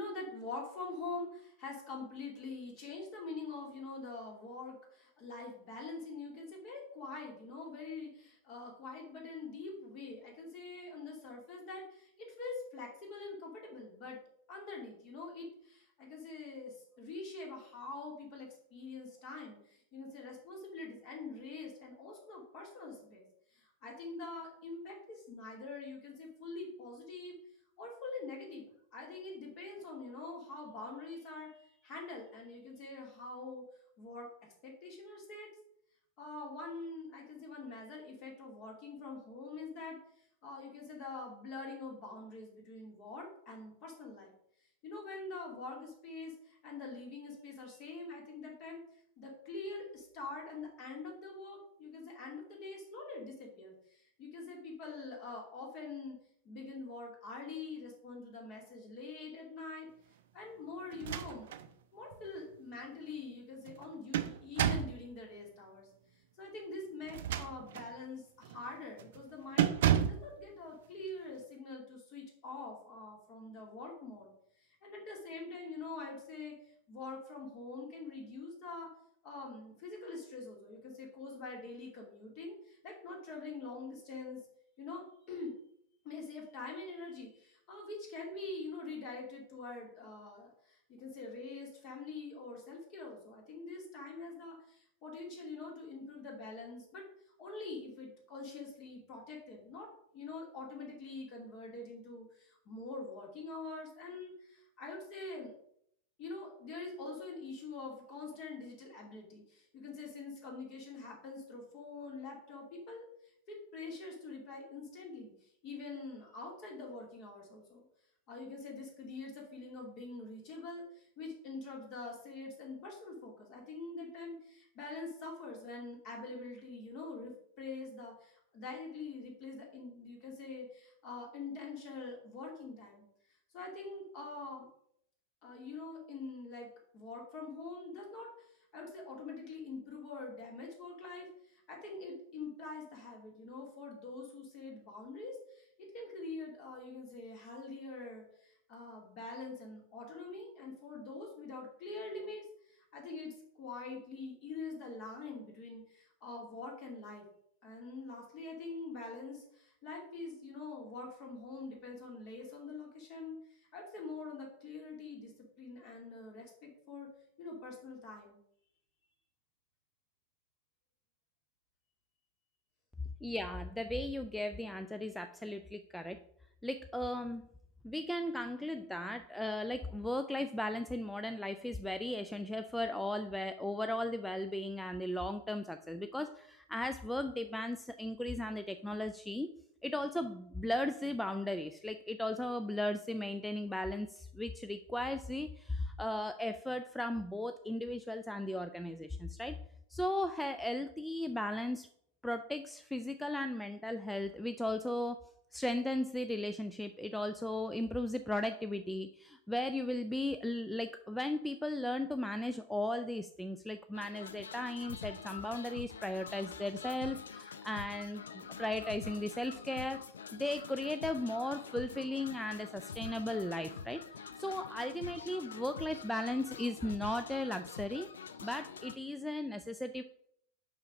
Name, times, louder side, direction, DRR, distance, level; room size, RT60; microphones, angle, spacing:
voice 1, 0.0-14.2 14.5-23.3 23.5-27.4 27.8-33.7 34.0-35.5 36.2-40.0 40.4-44.3 44.8-48.8 49.2-56.2 56.4-59.9 60.3-61.5 61.9-65.9 66.4-69.7 70.1-74.3 74.8-78.9 79.2-84.4 84.8-85.5 86.0-105.5 106.2-113.1 113.5-117.8 118.3-133.0 133.5-134.7 135.4-157.2 157.6-165.3 165.6-167.1 167.4-168.4, left 3 dB, 40° left, 0 dB, 2.5 m, -45 dB
sound 1, 60.9-61.7 62.1-62.2 63.7-65.0 67.0-67.9 68.4-68.7 69.0-69.2 69.6-70.3, right 10 dB, 55° right, 0.5 m, -31 dB
voice 2, 173.2-176.2 176.6-177.5 177.8-189.5 189.8-199.6 199.9-201.9 202.2-205.2 205.5-218.2 218.6-220.0 220.3-228.1 228.4-230.0, left 1 dB, 5° left, 8 dB, 0.4 m, -36 dB
sound 2, 213.9-228.9, left 6 dB, 70° left, 0.4 m, -46 dB
5.6 x 5.5 x 4.9 m, 0.70 s
figure-of-eight pair, 90°, 0 cm